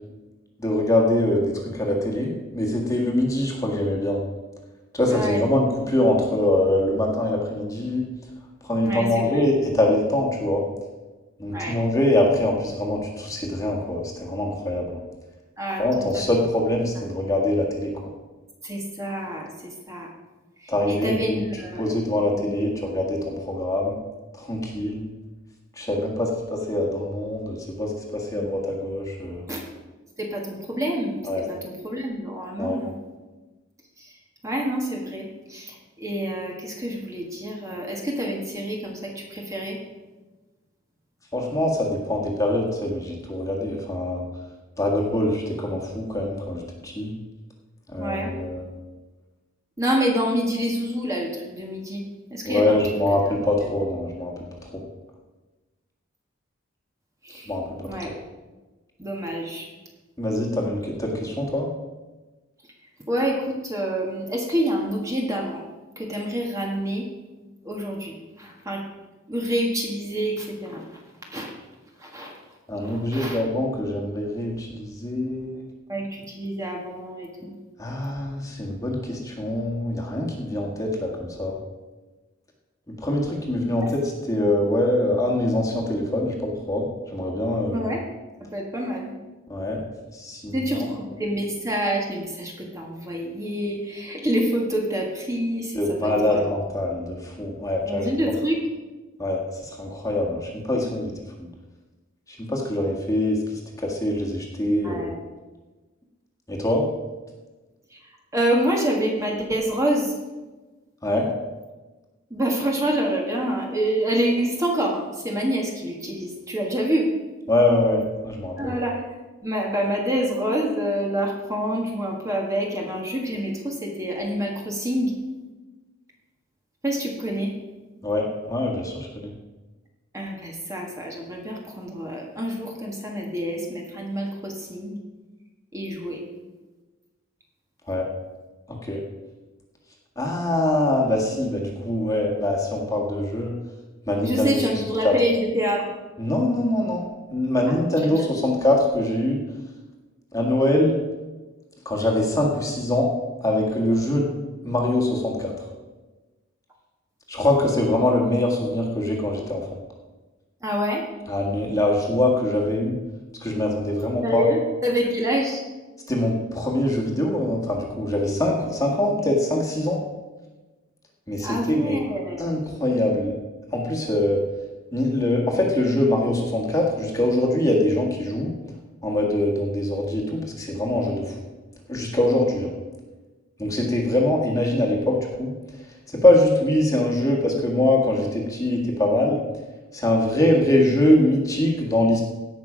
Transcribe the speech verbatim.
de regarder euh, des trucs à la télé, mais c'était le midi, je crois que j'aimais bien. Tu vois, ça faisait Ouais, vraiment une coupure entre euh, le matin et l'après-midi, prendre le temps ouais, de c'est vrai. manger et t'avais le temps, tu vois. Donc tu Ouais. mangeais et après, en plus, vraiment, tu te souciais de rien, quoi. C'était vraiment incroyable. Ah, Vraiment, ton seul totalement. problème, c'était de regarder la télé, quoi. C'est ça, c'est ça. Et T'arrivais, t'avais tu, tu te posais devant la télé, tu regardais ton programme, tranquille. Tu savais même pas ce qui se passait euh, dans le monde, tu sais pas ce qui se passait à droite, à gauche. euh. C'était pas ton problème, c'était pas Ouais, ton problème, normalement. non. Ouais, non, c'est vrai. Et euh, qu'est-ce que je voulais dire? Euh, Est-ce que tu avais une série comme ça que tu préférais? Franchement, ça dépend des périodes, tu sais, mais j'ai tout regardé. Enfin, Dragon Ball, j'étais comme un fou quand même quand j'étais petit. Ouais. Euh, Non, mais dans Midi les Zouzous, là, le truc de midi, est-ce qu'il y avait un ouais, je truc m'en que rappelle pas trop, non, je m'en rappelle pas trop. Je m'en rappelle pas trop. Ouais, dommage. Vas-y, t'as une, t'as une question, toi? Ouais, écoute, euh, est-ce qu'il y a un objet d'avant que tu aimerais ramener aujourd'hui? Enfin, réutiliser, et cetera. Un objet d'avant que j'aimerais réutiliser. Ouais, que tu utilisais avant et tout. Ah, c'est une bonne question. Il n'y a rien qui me vient en tête là comme ça. Le premier truc qui m'est venu en tête, c'était euh, ouais, un de mes anciens téléphones, je sais pas pourquoi. J'aimerais bien. euh, Ouais, ça peut être pas mal. Ouais, Tu sais, tu sinon. retrouves tes messages, les messages que tu as envoyés, les photos que tu as prises, ça, De ça peut être trop malade bien. mental, de fou. Ouais, j'avoue, T'imagines le franchement. truc? Ouais, ça serait incroyable. Je sais même pas où ils sont, ils étaient fous. Je sais même pas ce que j'aurais fait, ce qui s'était cassé, je les ai jetés. euh. Et toi? Euh, moi, j'avais ma thèse rose. Ouais. Bah, franchement, j'aimerais bien, hein. Et elle existe encore, hein. C'est ma nièce qui l'utilise. Tu l'as déjà vue? Ouais, ouais, ouais, ouais, je me rappelle. Voilà. Ma, bah, ma thèse rose, euh, la reprendre, jouer un peu avec. Il y avait un jeu que j'aimais trop, c'était Animal Crossing. Je sais pas si tu le connais. Ouais, ouais, bien sûr, je connais. Ah, bah, ça, ça, j'aimerais bien reprendre euh, un jour comme ça ma D S, mettre Animal Crossing et jouer. Ouais, ok. Ah, bah si, bah du coup, ouais, bah si on parle de jeux, ma Je sais, Nintendo tu viens de me rappeler soixante-quatre. G T A. Non, non, non, non. Ma Ah, tu Nintendo aimes bien. soixante-quatre que j'ai eue à Noël quand j'avais cinq ou six ans avec le jeu Mario soixante-quatre. Je crois que c'est vraiment le meilleur souvenir que j'ai quand j'étais enfant. Ah ouais? Ah, mais la joie que j'avais eue, parce que je m'attendais vraiment pas. Sérieux? T'avais quel âge? C'était mon premier jeu vidéo, hein. Enfin du coup j'avais cinq, cinq ans, peut-être cinq, six ans. Mais Ah c'était mais ouais. incroyable. En plus, euh, ni- le- en fait le jeu Mario soixante-quatre, jusqu'à aujourd'hui, il y a des gens qui jouent en mode euh, dans des ordi et tout, parce que c'est vraiment un jeu de fou. Jusqu'à aujourd'hui, hein. Donc c'était vraiment, imagine à l'époque du coup, c'est pas juste oui, c'est un jeu parce que moi quand j'étais petit il était pas mal. C'est un vrai vrai jeu mythique dans l'histoire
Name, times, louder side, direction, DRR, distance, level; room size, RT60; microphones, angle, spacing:
voice 1, 0.6-4.2 4.9-8.1 8.6-10.6 11.4-15.0 15.8-17.9 20.7-21.4 21.8-24.0 24.4-25.0 25.8-29.4 31.3-31.5 32.6-32.8 41.3-44.2 44.8-47.2 47.9-48.7 52.4-54.3 57.5-57.6 60.2-61.7 72.7-75.6 77.8-81.6 83.0-87.9 89.5-89.8 90.1-90.8 95.7-98.1 99.2-101.1 101.4-101.5 102.3-103.4 103.8-105.1 106.5-106.8 111.0-111.3 117.5-118.7 128.0-129.3 137.9-138.1 138.7-139.0 140.2-143.5 144.1-144.6 145.0-145.1 146.2-149.4 150.3-151.0 151.8-153.1 153.4-154.3 154.6-155.5 157.3-159.6 161.3-163.0 163.4-164.5 166.1-170.0 171.3-172.0 172.4-173.3 173.7-174.4 174.9-178.5 179.0-181.3 181.9-182.7 183.6-185.5 186.1-189.4 189.9-192.2, left 1 dB, 15° left, -1 dB, 1.7 m, -23 dB
voice 2, 5.1-5.4 8.8-9.5 11.5-11.7 15.6-15.8 16.1-16.4 18.6-20.1 20.6-21.9 22.3-22.5 28.3-28.5 29.5-29.6 30.2-33.0 34.0-34.2 34.4-39.8 48.0-48.3 49.8-52.0 52.3-52.8 53.6-53.7 57.2-57.5 57.8-58.1 59.0-59.7 63.1-65.6 66.0-67.0 67.6-68.8 69.3-71.0 71.3-71.5 72.0-72.3 72.8-73.4 75.9-77.5 83.8-83.9 87.7-88.0 88.5-89.1 90.5-96.5 97.8-98.6 104.8-105.2 107.9-108.0 108.3-110.1 112.3-117.1 118.6-119.0 119.4-125.1 126.8-127.5 130.1-135.0 135.7-136.2 144.2-146.0 147.7-148.3 160.6-161.0 164.2-165.6 171.4-172.6, equal, 15° right, -1 dB, 1.5 m, -27 dB
17.0 x 6.1 x 5.0 m, 1.2 s
head